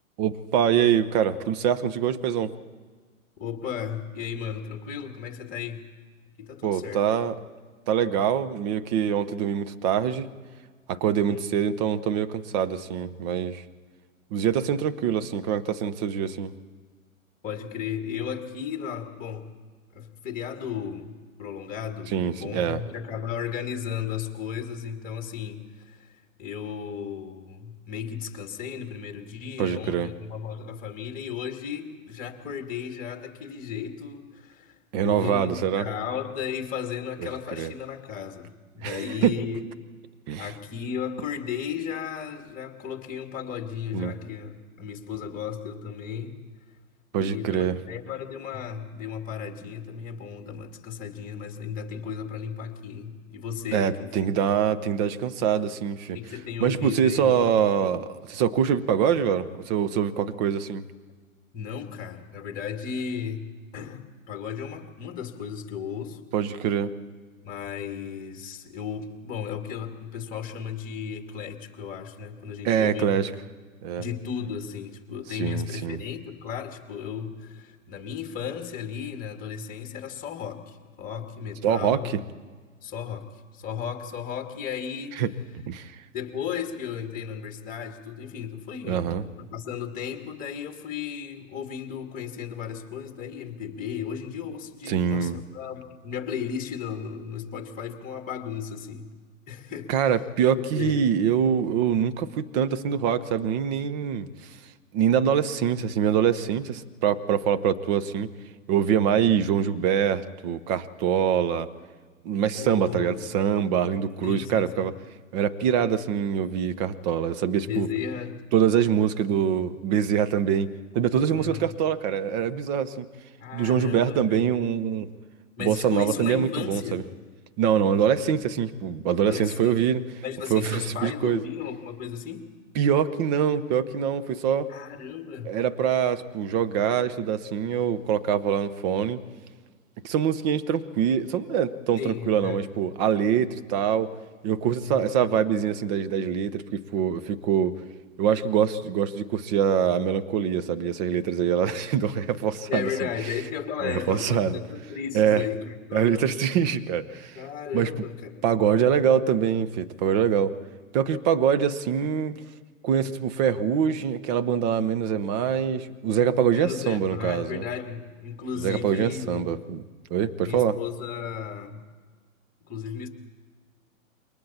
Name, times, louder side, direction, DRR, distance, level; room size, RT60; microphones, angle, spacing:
voice 1, 0.2-2.5 6.6-7.4 7.9-10.3 10.9-13.6 14.3-16.5 22.1-22.8 29.6-30.1 34.9-35.9 37.2-37.7 38.8-39.3 40.3-40.5 43.9-44.1 47.1-47.8 53.7-56.2 56.6-60.8 66.3-66.9 72.6-73.3 73.8-74.0 75.4-76.0 81.6-82.2 85.2-85.3 85.7-85.9 88.8-89.2 94.9-95.4 99.9-104.3 104.9-108.3 108.7-111.7 112.2-114.9 115.3-117.9 118.5-123.1 123.5-125.1 125.6-127.0 127.6-130.0 130.5-131.4 132.7-134.7 135.4-139.2 140.0-144.1 144.4-147.8 148.2-152.9 153.8-154.6 155.1-155.4 155.9-157.4 157.7-157.9 158.4-160.6 160.9-162.4 162.8-167.6 168.6-169.8 170.1-170.8, right 8 dB, 30° right, 10 dB, 1.0 m, -24 dB
voice 2, 3.4-5.8 6.4-7.1 11.3-11.5 17.4-19.5 19.9-26.1 26.4-39.7 40.4-46.4 47.1-54.3 56.1-57.5 61.5-63.5 63.7-66.2 67.4-73.2 74.0-82.2 82.8-85.2 86.1-89.1 89.4-99.1 99.5-99.9 100.6-101.0 112.5-113.2 114.2-114.9 117.7-118.4 121.3-121.7 123.4-124.5 125.6-127.1 129.3-129.8 130.2-132.5 134.7-135.6 142.0-142.6 144.9-145.2 152.7-156.3 157.4-158.4 166.5-169.5 170.4-171.8 172.7-173.1, left 7 dB, 20° left, 5 dB, 2.2 m, -35 dB
28.0 x 23.0 x 4.4 m, 1.5 s
figure-of-eight pair, 120°, 41 cm